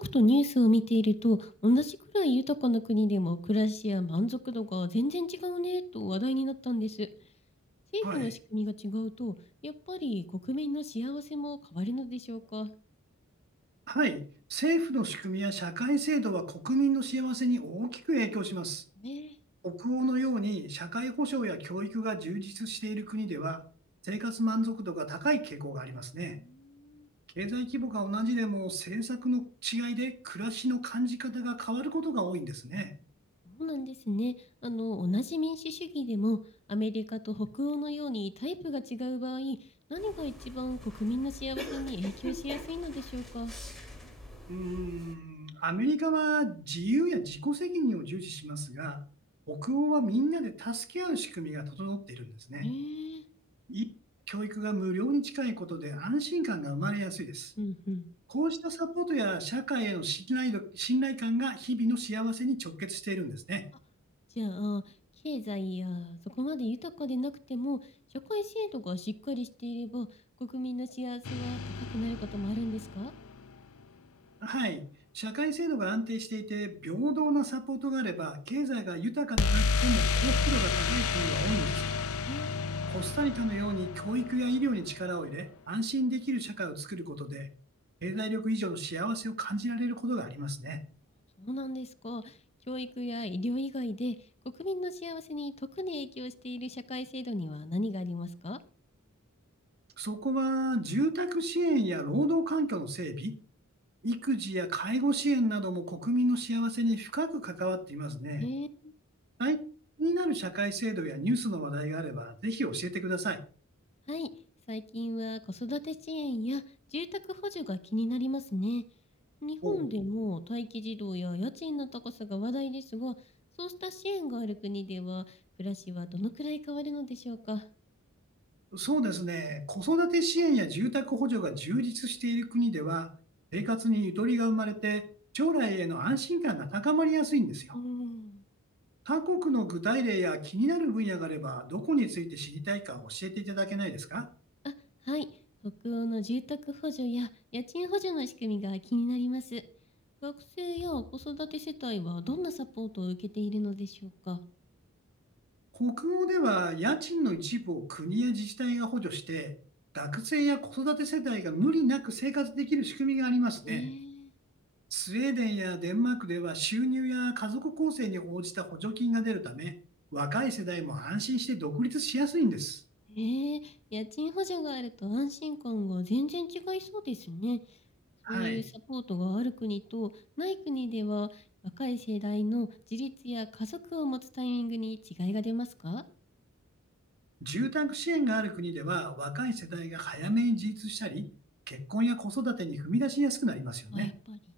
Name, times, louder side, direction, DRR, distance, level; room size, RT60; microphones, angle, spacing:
voice 1, 0.0-7.1 7.9-9.3 9.6-12.7 19.0-19.3 26.3-27.1 33.5-34.3 34.6-36.4 36.7-39.6 39.9-43.5 52.5-53.2 57.6-58.1 64.4-64.8 65.2-67.8 68.3-70.1 70.4-73.1 82.2-82.6 91.4-92.3 92.7-94.1 94.6-98.6 108.4-108.7 114.1-114.3 114.7-116.6 116.9-118.8 119.4-123.1 123.6-125.2 125.6-127.6 137.7-138.4 144.6-144.7 145.1-145.2 145.6-149.6 150.2-154.4 163.7-164.3 173.1-177.6 178.3-180.1 180.4-181.4 181.8-186.0 193.9-194.4, left 1 dB, 30° left, 12 dB, 0.9 m, -33 dB
voice 2, 13.9-14.2 14.5-18.8 19.6-23.6 24.0-26.4 27.4-32.9 44.5-49.0 49.5-52.7 53.7-53.8 54.3-57.5 58.3-63.6 74.4-74.8 75.1-81.9 82.9-87.5 88.0-90.8 100.0-103.3 104.0-108.4 109.4-109.6 110.0-113.4 119.6-119.8 128.7-133.1 133.5-135.0 135.3-137.8 139.1-144.3 155.8-159.5 159.9-163.9 164.9-169.7 170.1-172.8 178.2-178.6 187.4-191.3 191.7-194.1, right 1 dB, 50° right, 8 dB, 2.1 m, -30 dB
sound 1, 40.0-45.1, equal, ahead, 2.8 m, -43 dB
sound 2, 71.2-73.3 79.4-85.1, left 4 dB, 75° left, 0.7 m, -30 dB
12.0 x 11.0 x 5.2 m, 0.39 s
head